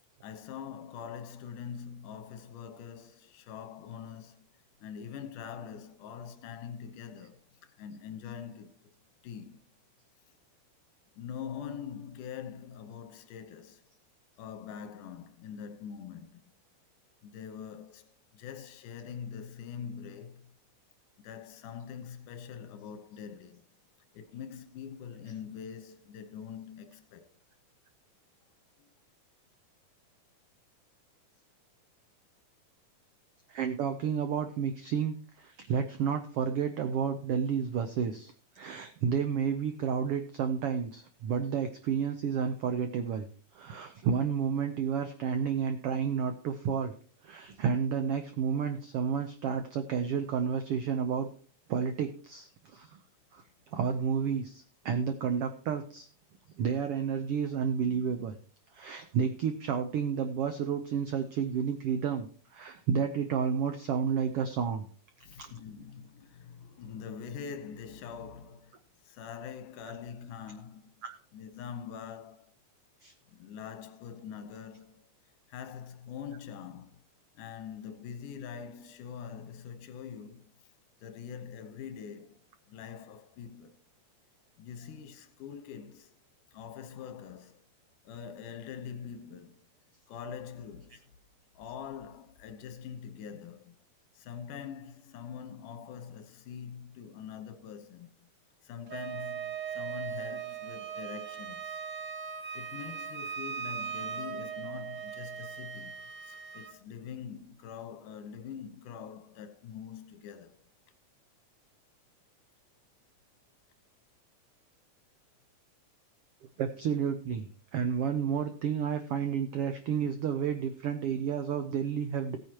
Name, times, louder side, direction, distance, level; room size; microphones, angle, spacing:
voice 1, 0.2-4.4 4.8-8.7 9.2-9.6 11.2-13.8 14.4-16.4 17.2-20.5 21.2-23.6 24.1-27.3 28.8-28.9 65.2-68.8 69.0-70.9 71.3-72.5 73.3-75.1 75.5-77.0 77.4-80.4 81.0-82.4 82.7-83.8 84.6-86.1 86.5-87.6 88.0-89.7 90.1-91.0 91.6-93.8 94.1-98.1 98.6-101.8 102.5-106.0 106.2-110.6 116.6-116.9, left 7 dB, 80° left, 2.6 m, -44 dB
voice 2, 33.5-43.3 43.5-46.9 47.2-51.3 51.7-53.0 53.3-53.4 53.7-56.1 56.6-58.4 58.7-62.3 62.5-64.8 65.4-65.5 69.9-70.0 71.0-71.2 73.0-73.1 116.6-122.4, right 7 dB, 90° right, 1.3 m, -31 dB
Wind instrument woodwind instrument, 98.9-106.7, right 7 dB, 55° right, 1.2 m, -39 dB
16.0 x 9.3 x 2.9 m
omnidirectional pair, 3.6 m